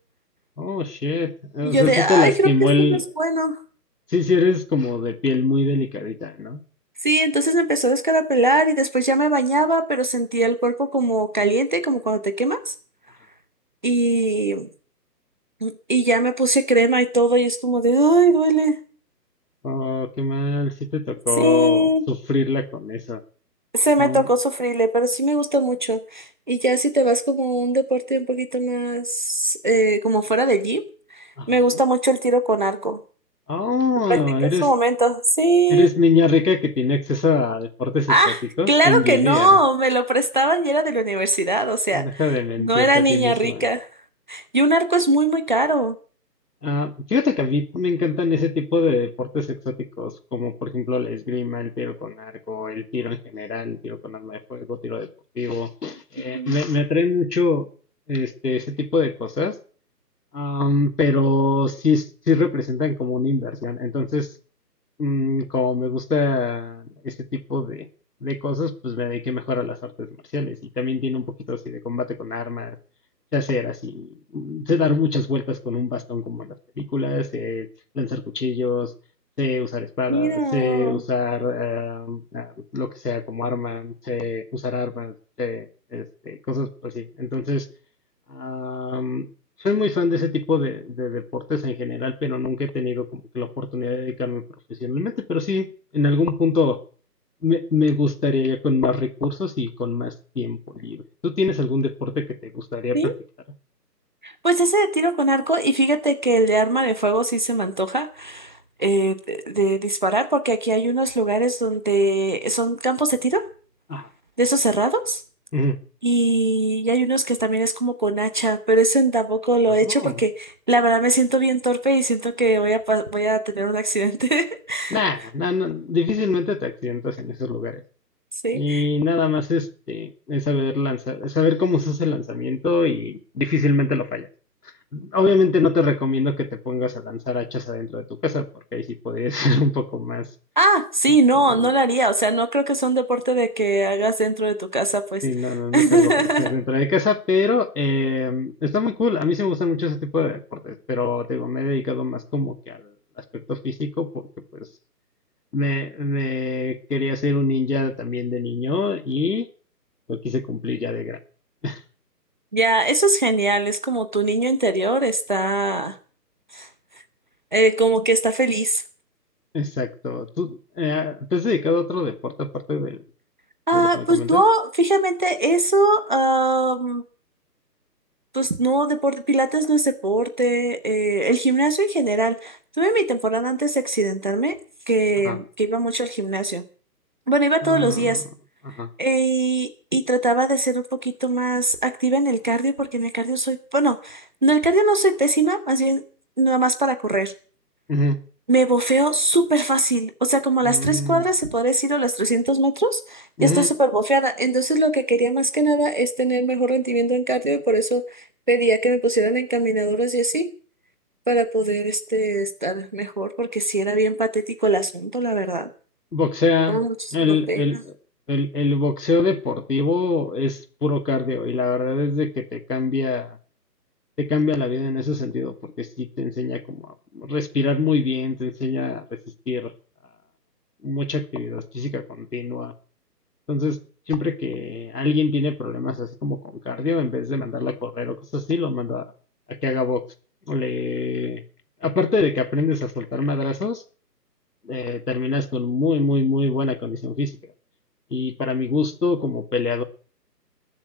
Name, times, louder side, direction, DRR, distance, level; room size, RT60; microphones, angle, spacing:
voice 1, 0.6-3.0 4.1-6.6 19.6-23.2 24.0-24.3 31.4-31.6 33.5-34.7 35.7-39.6 41.9-43.7 46.6-55.1 55.3-57.7 58.1-59.6 60.3-64.3 65.0-67.9 68.2-70.1 70.3-72.8 73.3-77.7 77.9-78.9 79.4-87.7 88.3-89.3 89.6-94.4 94.8-95.7 95.9-96.8 97.4-103.1 113.9-114.1 115.5-115.8 119.8-120.2 124.9-127.8 128.5-134.3 134.9-138.5 138.7-140.3 141.5-141.8 145.2-152.9 153.5-154.2 154.5-154.7 155.5-159.5 160.1-161.2 161.6-161.8 169.5-173.0 173.7-174.4 185.2-185.4 187.6-188.2 188.6-188.9 197.9-198.2 200.6-201.2 203.4-203.7 216.1-216.8 217.1-217.9 218.3-223.4 224.2-226.9 227.1-229.0 229.5-229.7 230.8-232.7 233.5-233.8 234.1-236.4 236.6-239.0 239.5-240.0 240.5-241.4 241.8-243.8 244.6-247.4 248.1-249.8, left 3 dB, 70° left, 7 dB, 2.9 m, -24 dB
voice 2, 1.6-3.6 7.0-12.7 13.8-14.7 15.6-18.8 21.4-22.0 23.7-30.8 31.2-33.0 34.1-35.9 38.1-38.4 38.7-42.0 42.6-43.9 44.3-45.9 56.2-56.6 80.1-81.0 102.9-103.1 104.2-108.5 108.8-113.4 114.4-115.2 116.0-125.0 128.4-128.9 140.6-145.2 145.7-146.5 162.5-165.9 166.5-166.7 167.5-168.8 173.7-177.0 178.3-184.5 184.9-186.6 187.3-188.2 189.0-196.0 196.4-197.3 198.5-210.5 211.3-215.7 216.7-216.9 217.2-217.8, right 2 dB, 30° right, 11 dB, 0.9 m, -20 dB
21.0 x 7.3 x 8.2 m, 0.42 s
hypercardioid pair, 170°, 50 cm